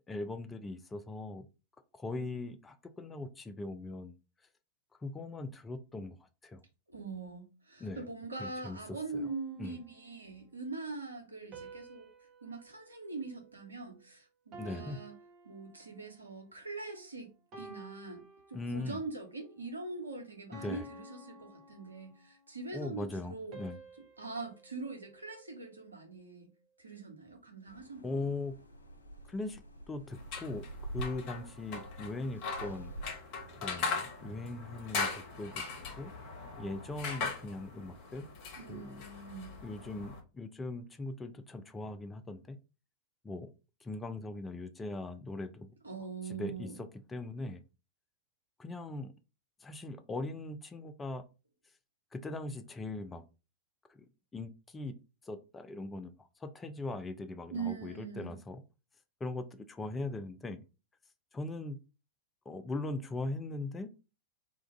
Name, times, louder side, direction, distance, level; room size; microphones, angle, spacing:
voice 1, 0.1-1.5 1.9-4.1 5.0-6.2 6.4-6.6 7.8-8.1 8.4-9.3 9.6-9.8 14.6-15.0 18.5-19.0 20.5-20.9 22.7-23.8 28.0-28.5 29.2-29.6 29.9-30.6 30.9-32.9 33.6-35.6 36.0-36.1 36.6-38.3 38.7-39.0 39.6-42.6 43.2-43.5 43.8-45.7 46.3-46.7 47.1-47.6 48.6-49.1 49.6-51.2 52.1-53.2 53.9-54.1 54.3-54.9 55.2-58.6 59.2-60.6 61.3-61.8 62.5-63.9, left 2 dB, 15° left, 0.4 m, -40 dB
voice 2, 6.9-12.1 12.4-15.1 15.4-17.3 17.6-23.6 24.2-26.5 26.8-28.3 38.6-39.5 45.8-46.8 57.5-58.4, right 3 dB, 80° right, 0.8 m, -42 dB
sound 1, 9.2-10.5 11.5-14.0 14.5-16.2 16.8-17.0 17.5-19.1 19.5-19.8 20.5-22.4 23.5-25.9, right 2 dB, 35° right, 0.8 m, -53 dB
sound 2, 27.7-33.1, right 2 dB, 80° left, 0.4 m, -47 dB
sound 3, 30.1-40.2, left 4 dB, 40° left, 0.9 m, -40 dB
2.4 x 2.2 x 3.9 m
figure-of-eight pair, 90°, 0 cm